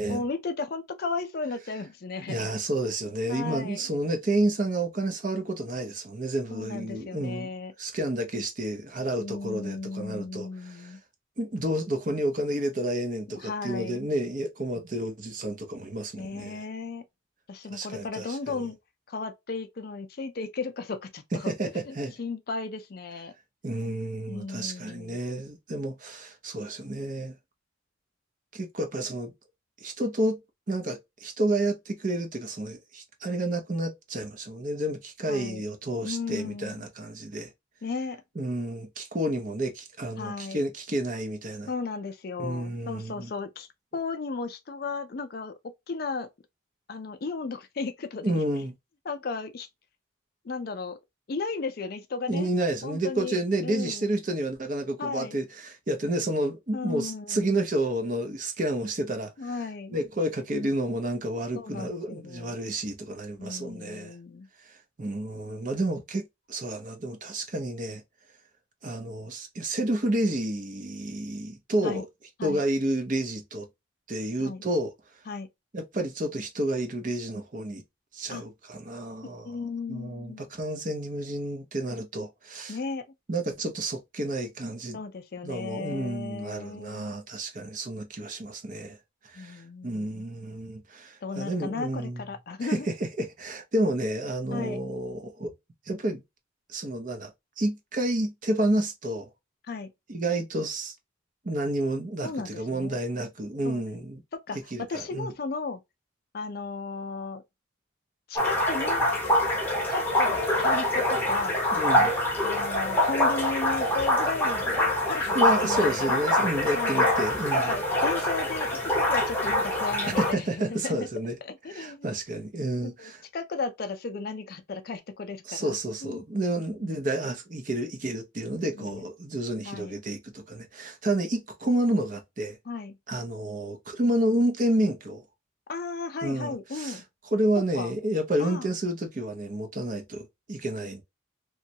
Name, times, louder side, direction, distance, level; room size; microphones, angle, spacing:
voice 1, 0.1-2.5 3.3-3.9 6.5-7.7 9.2-11.0 13.4-14.0 16.1-17.0 17.5-18.8 19.1-21.5 21.9-23.3 24.3-25.2 35.3-35.6 36.0-36.9 37.8-38.2 40.2-40.6 41.7-45.5 45.9-46.3 46.9-48.4 49.1-49.7 50.4-51.0 51.3-52.5 52.8-53.4 53.6-54.1 55.0-55.4 56.7-57.5 59.4-60.0 61.5-62.6 63.4-64.5 71.8-72.1 72.4-72.6 74.4-74.6 75.3-75.5 78.3-78.4 79.2-80.4 82.7-83.0 84.9-87.1 89.3-90.3 91.2-92.9 94.5-94.8 99.7-99.9 102.2-103.0 103.6-103.8 104.5-105.8 106.3-107.4 108.3-109.1 109.9-111.6 112.4-114.8 115.1-116.2 116.7-117.0 117.5-121.1 121.4-122.1 123.0-125.8 126.0-126.2 126.8-127.0 128.7-129.0 129.6-129.9 132.7-133.0 135.7-137.0 137.7-137.9 138.4-138.7, left 4 dB, 50° left, 0.4 m, -35 dB
voice 2, 2.3-7.5 7.8-11.0 11.4-16.6 17.7-18.6 21.4-22.1 23.6-27.3 28.5-29.3 29.8-30.4 30.7-37.5 38.4-41.7 42.4-43.3 48.2-48.7 52.3-59.3 59.9-64.1 64.7-68.0 68.8-72.1 72.4-73.7 74.1-74.9 75.7-77.8 78.1-79.6 79.9-82.8 83.3-85.0 85.4-89.0 89.2-92.2 92.6-95.5 95.9-96.2 96.7-97.3 97.6-99.3 100.1-100.9 101.4-104.2 104.7-105.3 111.7-112.1 115.3-117.7 120.2-121.3 121.7-123.2 125.5-132.6 133.1-135.2 136.2-137.0 137.3-141.0, right 1 dB, 40° right, 0.6 m, -30 dB
sound 1, 108.3-120.3, left 1 dB, 10° left, 0.7 m, -25 dB
3.0 x 2.3 x 2.6 m
head